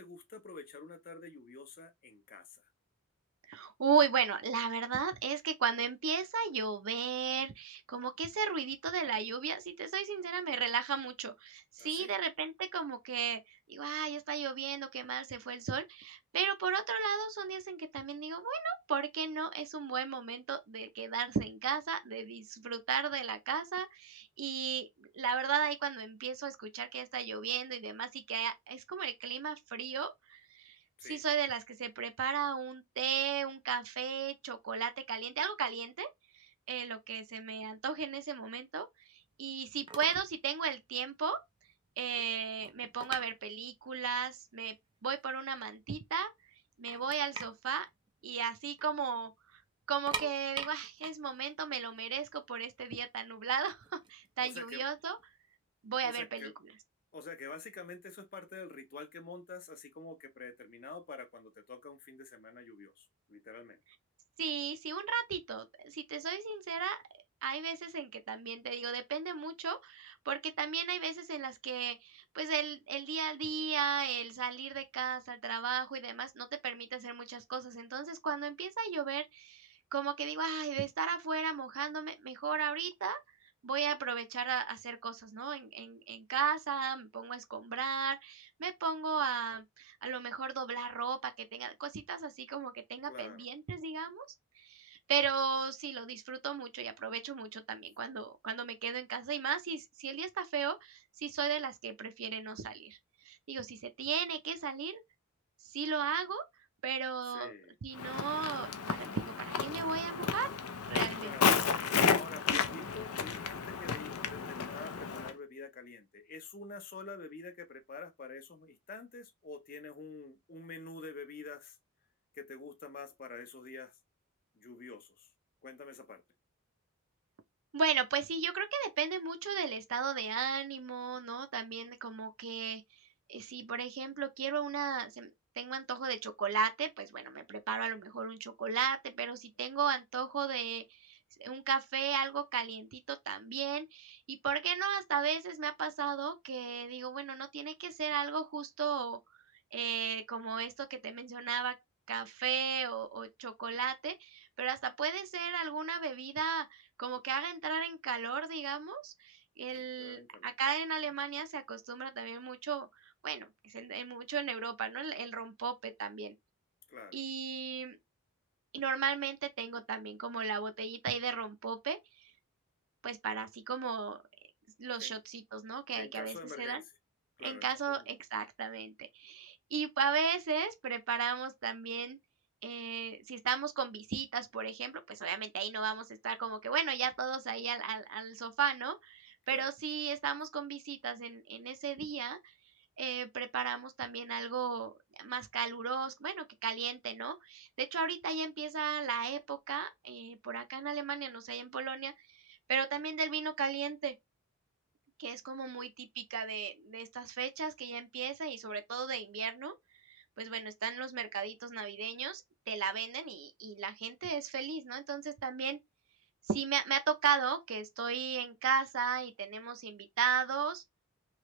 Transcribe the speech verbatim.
¿Te gusta aprovechar una tarde lluviosa en casa? Uy, bueno, la verdad es que cuando empieza a llover, como que ese ruidito de la lluvia, si te soy sincera, me relaja mucho. ¿Ah, Sí, de sí? repente como que digo: "Ay, está lloviendo, qué mal, se fue el sol", pero por otro lado, son días en que también digo: "Bueno, ¿por qué no?". Es un buen momento de quedarse en casa, de disfrutar de la casa, y la verdad, ahí cuando empiezo a escuchar que ya está lloviendo y demás, y que ha es como el clima frío, sí Sí. soy de las que se prepara un té, un café, chocolate caliente, algo caliente, eh, lo que se me antoje en ese momento. Y si puedo, si tengo el tiempo, eh, me pongo a ver películas, me voy por una mantita, me voy al sofá y así como como que digo: "Ay, es momento, me lo merezco por este día tan nublado, O tan sea que lluvioso", voy a o ver sea que películas. o sea que básicamente eso es parte del ritual que montas, así como que predeterminado para cuando te toca un fin de semana lluvioso, literalmente. Sí, sí, un ratito. Si te soy sincera, eh, hay veces en que también te digo, depende mucho, porque también hay veces en las que, pues, el el día a día, el salir de casa, el trabajo y demás, no te permite hacer muchas cosas. Entonces, cuando empieza a llover, como que digo: "Ay, de estar afuera mojándome, mejor ahorita voy a aprovechar a hacer cosas", ¿no? En en en casa, me pongo a escombrar, me pongo a a lo mejor doblar ropa que tenga cositas así como que tenga Claro. pendientes, digamos, pero sí, lo disfruto mucho y aprovecho mucho también cuando cuando me quedo en casa, y más si si el día está feo, sí soy de las que prefiere no salir. Digo, si se tiene que salir, sí lo hago, pero Sí. si no, digo: "¿Para qué me voy a mojar?". Realmente. Claro. Ahora te pregunto, tú dijiste que ahí determinada preparar bebida caliente. ¿Es una sola bebida que preparas para esos instantes o tienes un, un menú de bebidas que te gusta más para esos días lluviosos? Cuéntame esa parte. Bueno, pues sí, yo creo que depende mucho del estado de ánimo, ¿no? También de como que, eh, si, por ejemplo, quiero una se m tengo antojo de chocolate, pues bueno, me preparo a lo mejor un chocolate, pero si tengo antojo de s un café, algo calientito también. Y, ¿por qué no? Hasta a veces me ha pasado que digo, bueno, no tiene que ser algo justo, eh, como esto que te mencionaba, café o o chocolate, pero hasta puede ser alguna bebida como que haga entrar en calor, digamos. Entrar El en calor. acá en Alemania se acostumbra también mucho, bueno, pues en en mucho en Europa, ¿no? El el rompope también. Claro. Y y normalmente tengo también como la botellita ahí de rompope, pues para así como, eh, los En, shotcitos, ¿no? Que en que a caso de veces se dan. emergencia. En Claro, en caso de caso emergencia. exactamente. Y a veces preparamos también, eh, si estamos con visitas, por ejemplo, pues obviamente ahí no vamos a estar como que, bueno, ya todos ahí al al al sofá, ¿no? Pero Claro. si estamos con visitas en en ese día, eh, preparamos también algo más caluroso, bueno, que caliente, ¿no? De hecho, ahorita ya empieza la época, eh, por acá en Alemania, no sé allá en Polonia, pero también del vino caliente, que es como muy típica de de estas fechas que ya empieza y sobre todo de invierno, pues bueno, están los mercaditos navideños, te la venden y y la gente es feliz, ¿no? Entonces también sí me ha me ha tocado que estoy en casa y tenemos invitados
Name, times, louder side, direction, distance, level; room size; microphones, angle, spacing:
voice 1, 0.0-2.5 11.8-12.2 31.0-31.2 54.4-54.8 56.0-56.5 57.1-63.8 93.1-93.5 107.3-107.7 111.2-111.9 112.1-121.8 122.3-123.9 124.6-125.3 125.6-126.2 159.7-160.5 166.9-167.2 167.5-167.6 175.0-175.1 176.0-176.8 177.4-178.0 189.5-189.7 205.7-205.9, left 4 dB, 40° left, 0.6 m, -47 dB
voice 2, 3.5-30.8 31.0-36.1 36.7-38.9 39.4-41.4 42.0-44.7 45.0-46.3 46.8-47.9 48.2-49.3 49.9-55.2 55.8-56.5 64.4-67.0 67.4-83.2 83.6-94.3 94.6-103.0 103.2-105.0 105.7-106.4 106.8-107.5 107.8-110.5 110.9-111.4 112.5-112.8 127.7-132.8 133.3-135.3 135.6-149.2 149.7-151.8 152.1-162.9 163.2-166.3 167.1-168.0 168.7-172.0 173.0-174.2 174.8-176.8 177.4-182.2 182.6-192.4 193.0-194.9 195.2-202.1 202.7-204.1 205.2-209.7 210.1-212.4 212.7-215.8 216.5-220.8, right 6 dB, 70° right, 0.6 m, -35 dB
sound 1, 39.6-39.7 39.9-40.3 40.6-40.8 41.3-41.4 41.7-44.0 44.2-44.3 45.0-45.1 45.4-46.2 46.5-46.6 46.9-48.9 49.1-49.3 49.8-52.7 53.5-55.2, right 5 dB, 20° right, 0.3 m, -43 dB
Walk footsteps, 107.9-115.3, left 6 dB, 90° left, 0.5 m, -32 dB
3.2 x 2.8 x 3.0 m
head